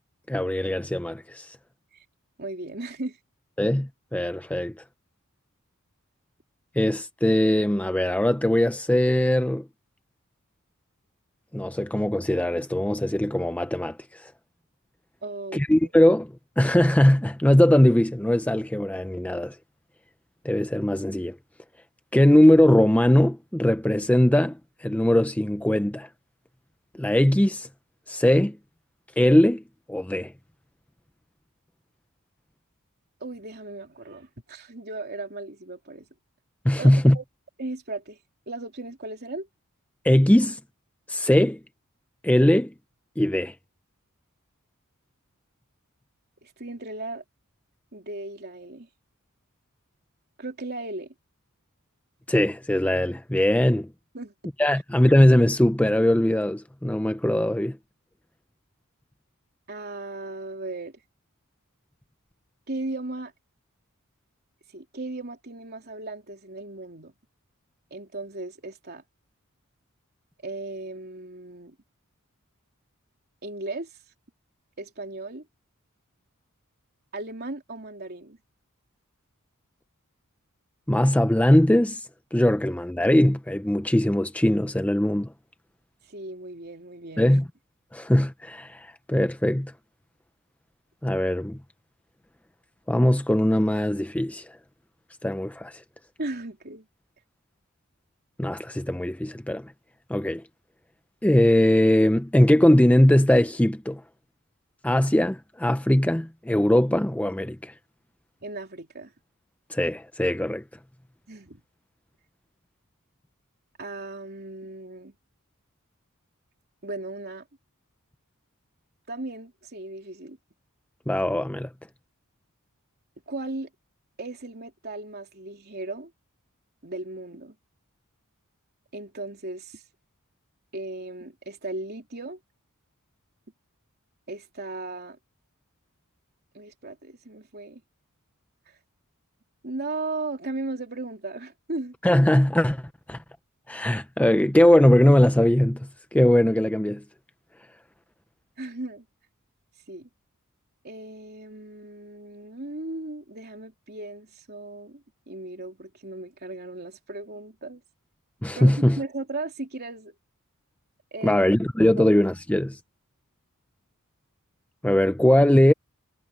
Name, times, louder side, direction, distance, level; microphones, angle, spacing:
voice 1, 0.3-1.6 3.6-4.7 6.8-9.6 11.5-14.0 14.2-14.3 15.5-16.3 16.6-19.5 20.4-21.4 22.1-24.6 24.8-26.1 27.0-27.7 28.1-28.6 29.2-29.6 29.9-30.3 36.6-37.2 40.0-40.6 41.1-41.6 42.2-42.7 43.2-43.5 52.3-53.9 54.6-57.8 80.9-82.0 82.3-85.3 87.2-87.4 87.9-89.7 91.0-91.6 92.9-94.5 95.2-95.7 98.4-99.7 100.1-100.4 101.2-104.0 104.8-107.7 109.7-110.6 121.1-121.7 142.0-142.8 143.1-143.2 143.7-147.0 158.4-159.0 161.2-162.8 164.8-165.7, left 1 dB, 5° left, 0.6 m, -20 dB
voice 2, 2.4-3.2 15.2-15.9 33.2-36.1 36.8-36.9 37.1-37.2 37.6-38.2 38.5-39.5 46.4-47.2 47.9-48.9 50.4-51.1 54.1-54.3 59.7-61.0 62.7-63.3 64.7-67.1 67.9-69.0 70.4-71.8 73.4-73.9 74.8-75.5 77.1-78.4 86.1-87.4 96.2-96.9 108.4-109.1 111.3-111.6 113.8-115.1 116.8-117.4 119.1-120.4 123.3-123.7 124.2-126.1 126.8-127.6 128.9-129.8 130.7-132.4 134.3-135.2 136.5-137.8 138.7-138.8 139.6-141.9 148.6-149.1 149.9-150.1 150.8-157.8 158.6-160.1 161.1-161.5 162.0-162.1, right 2 dB, 45° right, 3.5 m, -36 dB
head